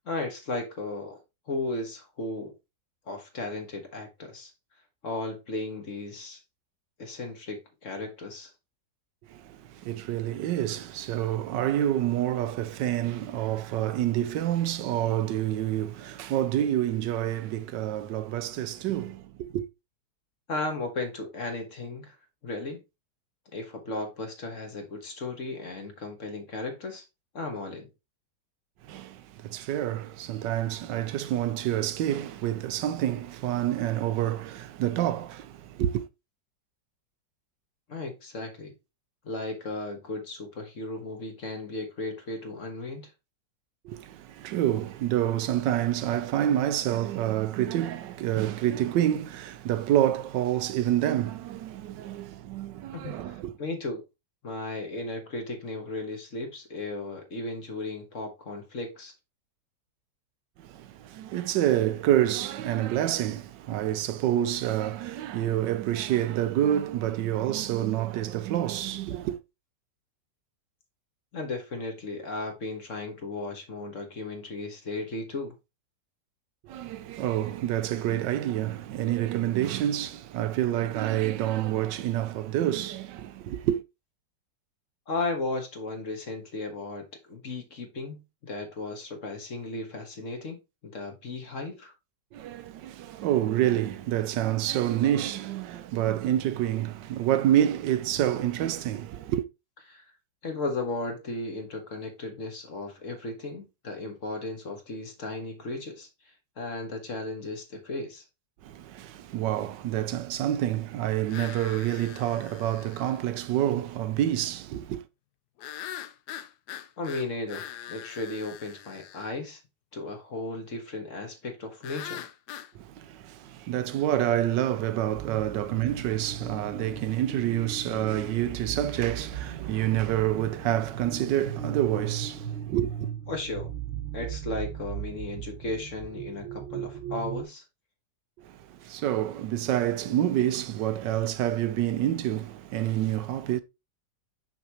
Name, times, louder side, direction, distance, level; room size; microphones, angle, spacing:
voice 1, 0.0-1.2 1.5-2.5 3.1-4.5 5.0-6.4 7.0-8.5 20.5-22.2 22.4-22.8 23.5-27.0 27.3-27.9 37.9-38.7 39.2-43.1 52.9-54.0 54.4-59.1 71.3-75.5 85.1-90.6 90.8-91.9 99.9-100.0 100.4-106.1 106.6-108.2 117.0-119.6 119.9-122.2 133.3-133.7 134.1-137.6, left 2 dB, 45° left, 1.6 m, -35 dB
voice 2, 9.3-19.7 28.8-36.1 43.8-53.5 60.6-69.4 76.6-83.8 92.3-99.4 108.6-115.0 122.7-133.1 138.4-143.6, right 12 dB, 80° right, 1.2 m, -28 dB
sound 1, 111.3-113.3 115.6-119.3 121.8-122.7, left 11 dB, 75° left, 1.1 m, -42 dB
sound 2, 125.1-137.4, right 9 dB, 50° right, 1.2 m, -37 dB
6.4 x 5.9 x 2.9 m
omnidirectional pair, 1.9 m